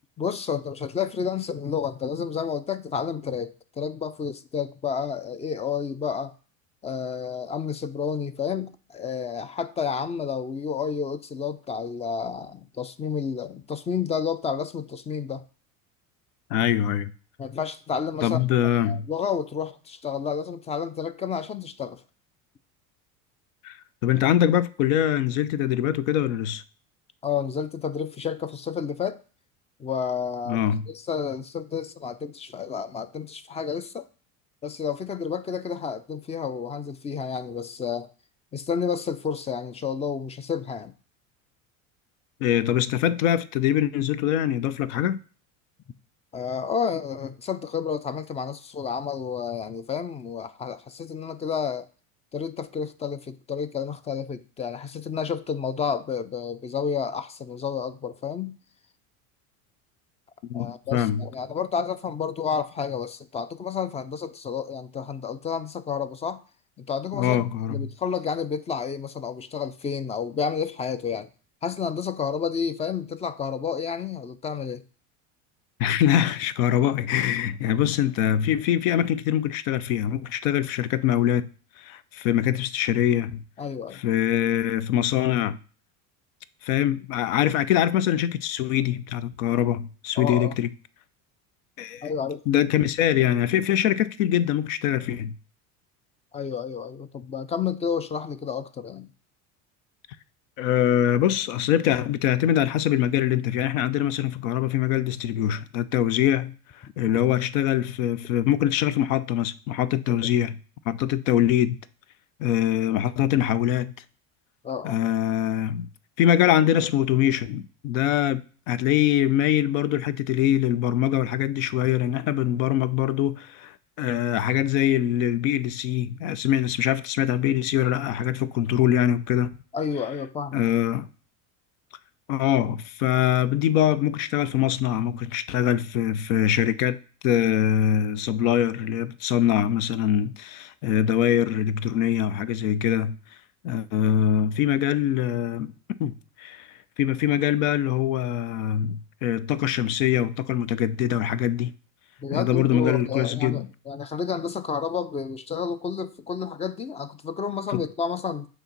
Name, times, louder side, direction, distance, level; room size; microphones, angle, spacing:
voice 1, 0.2-6.3 6.8-15.4 17.4-18.4 18.8-22.0 27.2-29.2 29.8-34.1 34.6-38.1 38.5-40.9 46.3-51.9 52.3-58.6 60.5-66.4 66.8-67.4 67.7-71.3 71.6-74.8 83.6-84.0 90.2-90.5 92.0-92.4 96.3-99.1 110.1-110.2 114.6-115.0 129.7-130.6 152.2-158.5, left 7 dB, 15° left, 0.3 m, -30 dB
voice 2, 16.5-17.1 18.2-19.1 23.6-23.8 24.0-26.6 30.5-30.9 42.4-45.2 60.4-61.3 67.1-67.9 75.8-81.5 81.8-83.4 83.9-85.6 86.6-90.7 91.8-92.1 92.5-95.3 100.6-106.5 107.0-110.6 110.9-111.8 112.4-113.9 114.8-115.9 116.2-129.5 130.5-131.1 132.3-137.0 137.2-143.2 143.6-145.7 146.0-151.7 152.3-153.7 157.7-157.8, left 11 dB, 70° left, 0.6 m, -23 dB
6.6 x 3.0 x 5.9 m
hypercardioid pair, 85°, 42 cm